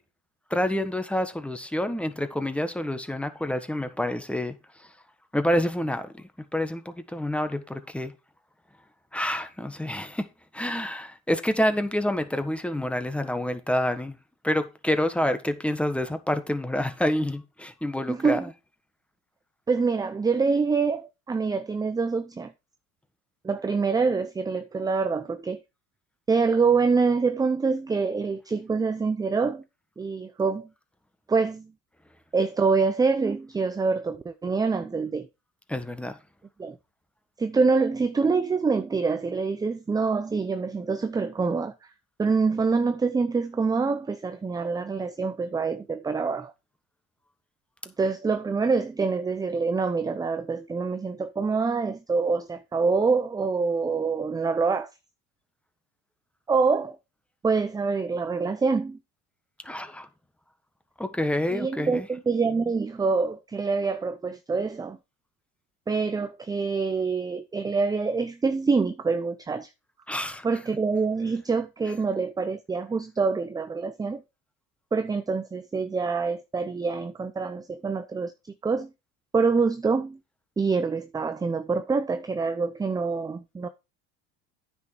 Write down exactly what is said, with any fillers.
trayendo esa solución, entre comillas, solución a colación, me parece, me parece funable. Me parece un poquito funable porque, no sé, es que ya le empiezo a meter juicios morales a la vuelta, Dani. Pero quiero saber qué piensas de esa parte moral ahí involucrada. Pues mira, yo le dije, amiga, tienes dos opciones. La primera es decirle, pues la verdad, porque si hay algo bueno en ese punto es que el chico se sinceró y dijo, pues esto voy a hacer y quiero saber tu opinión antes de... Es verdad. Bien. Si tú, no, si tú le dices mentiras y le dices, no, sí, yo me siento súper cómoda, pero en el fondo no te sientes cómoda, pues al final la relación pues va a ir de para abajo. Entonces lo primero es tienes que decirle, no, mira, la verdad es que no me siento cómoda, esto o se acabó o no lo haces. O puedes abrir la relación. Ok, y ok. Entonces ella me dijo que le había propuesto eso, pero que él le había, es que es cínico el muchacho, porque le había dicho que no le parecía justo abrir la relación, porque entonces ella estaría encontrándose con otros chicos por gusto y él lo estaba haciendo por plata, que era algo que no, no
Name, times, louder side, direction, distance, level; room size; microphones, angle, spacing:
voice 1, 0.5-4.5 5.3-8.1 9.1-10.2 10.5-14.1 14.4-18.5 35.7-36.2 59.6-60.1 61.0-62.0 70.1-70.4, left 1 dB, 5° left, 1.3 m, -28 dB
voice 2, 18.1-18.5 19.7-22.5 23.4-25.6 26.3-29.6 30.0-30.7 31.3-31.7 32.3-35.3 36.6-36.8 37.4-41.7 42.2-46.5 48.0-54.9 56.5-57.0 57.4-59.0 61.5-65.0 65.9-69.7 70.4-74.2 74.9-78.9 79.3-80.2 80.6-83.7, right 4 dB, 10° right, 0.6 m, -25 dB
9.5 x 6.2 x 4.5 m
supercardioid pair, 110°, 31 cm